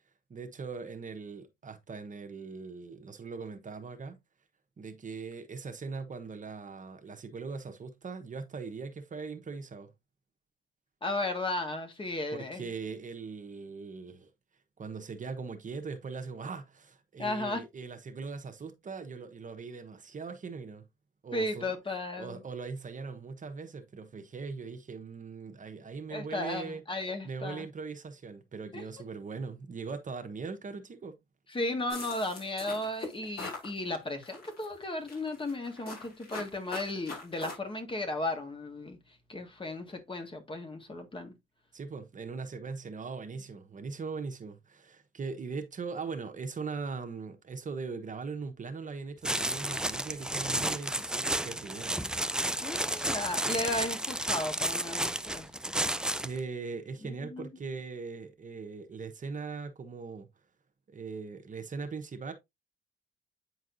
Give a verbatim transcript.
De hecho, en el, hasta en el, nosotros lo comentábamos acá, de que esa escena cuando la, la psicóloga se asusta, yo hasta diría que fue improvisado. Ah, verdad, sí, eh, Porque él, cuando se queda como quieto y después le hace como, ¡ah! Eh, ajá, y la psicóloga se asusta, yo lo, y lo vi demasiado genuino. O, sí, fue- o, total. o lo ensayaron muchas veces, pero fue heavy, yo dije, "Mm, ahí, ahí me Está, huele, ahí me huele está. improvisación", pero quedó súper bueno. Llegó hasta a dar miedo el caro chico. Sí, no, no, da miedo y, y la presión que tuvo que haber tenido también ese muchacho por el tema del, de la forma en que grabaron, el- que fue en secuencia, pues en un solo plano. Sí, pues, en una secuencia, no, buenísimo, buenísimo, buenísimo. Que, y de hecho, ah, bueno, es una, mm, eso de grabarlo en un plano lo habían hecho también en una película que se llama Nómada Invisible, que es genial. Mira, le he escuchado, pero no he visto. Eh, es genial Mm, porque eh, la escena como, eh, la escena principal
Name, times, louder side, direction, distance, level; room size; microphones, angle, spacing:
voice 1, 0.3-4.2 4.8-9.9 12.3-14.3 14.8-20.8 21.2-21.7 22.2-26.8 27.2-31.2 41.7-52.0 56.2-60.3 60.9-62.3, right 4 dB, 40° right, 1.1 m, -40 dB
voice 2, 11.0-12.6 17.2-17.6 21.3-22.4 26.1-27.7 28.7-28.8 31.5-39.0 39.3-41.3 52.6-55.9 57.0-57.7, left 2 dB, 25° left, 1.9 m, -35 dB
sound 1, 31.9-33.7 34.2-34.7 35.1-37.5, left 3 dB, 50° left, 4.7 m, -42 dB
sound 2, 49.2-56.4, right 1 dB, 5° right, 0.5 m, -32 dB
8.7 x 4.6 x 2.6 m
cardioid pair, 90°, 20 cm